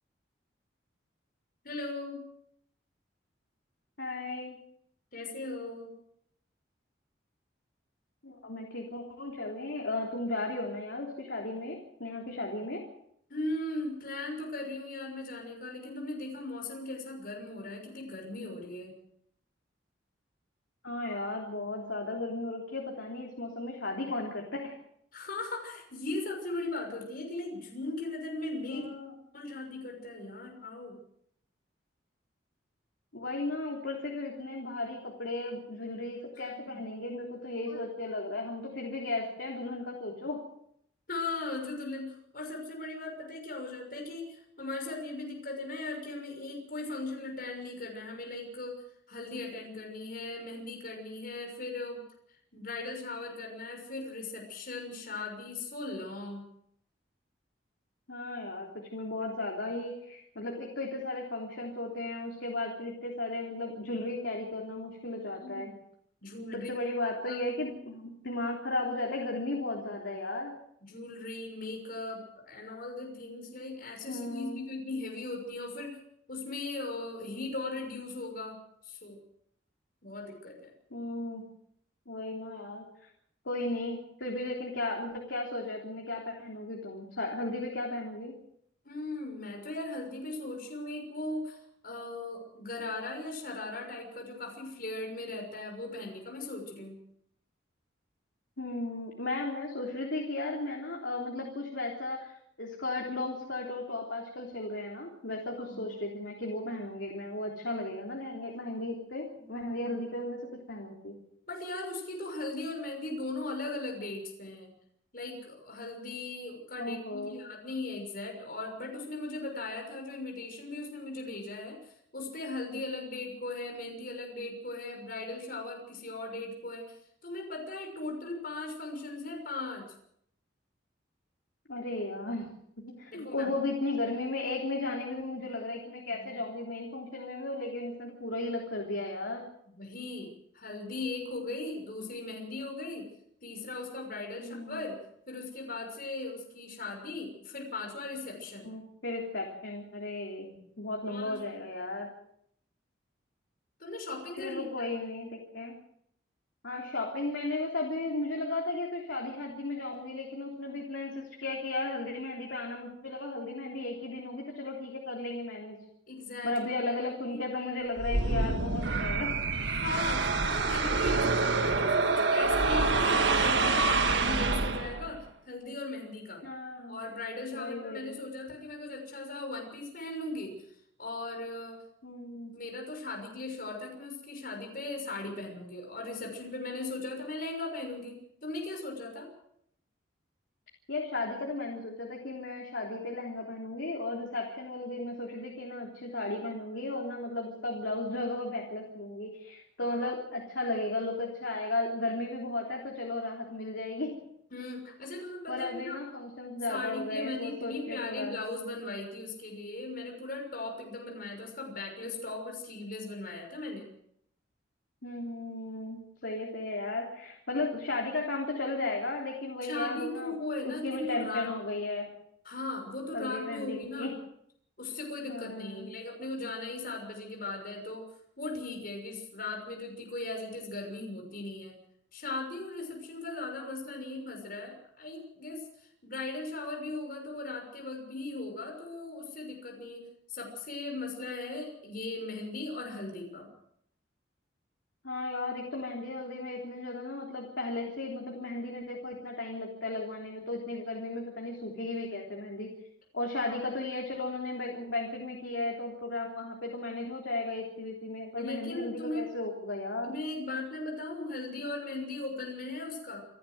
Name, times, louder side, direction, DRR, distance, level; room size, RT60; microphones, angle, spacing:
voice 1, 1.6-2.2 5.1-5.9 13.3-18.9 25.1-28.9 29.3-31.0 36.3-36.8 37.7-37.8 41.1-48.8 49.1-52.0 52.5-56.4 65.3-65.7 66.2-66.7 67.3-67.4 70.9-76.0 76.3-78.6 78.8-79.2 80.0-80.7 88.8-97.0 105.7-105.9 109.4-109.9 111.5-114.7 115.1-126.8 127.2-129.8 133.1-133.5 135.4-135.5 136.2-136.3 139.8-143.1 143.4-144.9 145.3-148.7 151.1-151.4 151.9-152.0 153.8-154.9 166.1-166.5 166.8-166.9 167.3-167.4 169.6-175.2 175.5-176.4 176.9-180.5 181.0-181.8 182.5-189.3 204.5-206.0 206.7-213.9 219.7-221.5 222.4-224.1 224.8-228.0 228.4-231.7 232.1-235.6 236.0-240.0 240.3-243.5 253.5-253.6 258.4-259.3 260.0-263.2, left 2 dB, 50° left, 1 dB, 6.3 m, -38 dB
voice 2, 4.0-4.6 8.2-12.8 20.8-24.8 28.7-29.1 33.1-40.4 58.1-65.7 66.5-70.5 74.1-74.6 80.9-81.4 82.1-82.9 83.5-88.3 98.6-111.2 116.8-117.3 131.7-132.5 132.8-139.5 144.4-144.8 148.6-152.1 154.4-155.7 156.6-165.8 166.4-169.3 176.4-177.0 177.5-178.2 182.0-182.5 190.9-204.1 205.5-208.4 215.0-220.4 220.6-222.1 223.1-224.1 225.3-225.9 245.0-252.7 253.1-260.1, left 2 dB, 85° left, 0 dB, 3.4 m, -35 dB
sound 1, 168.0-175.2, right 3 dB, 70° right, 1.6 m, -27 dB
28.5 x 11.5 x 7.9 m, 0.70 s
head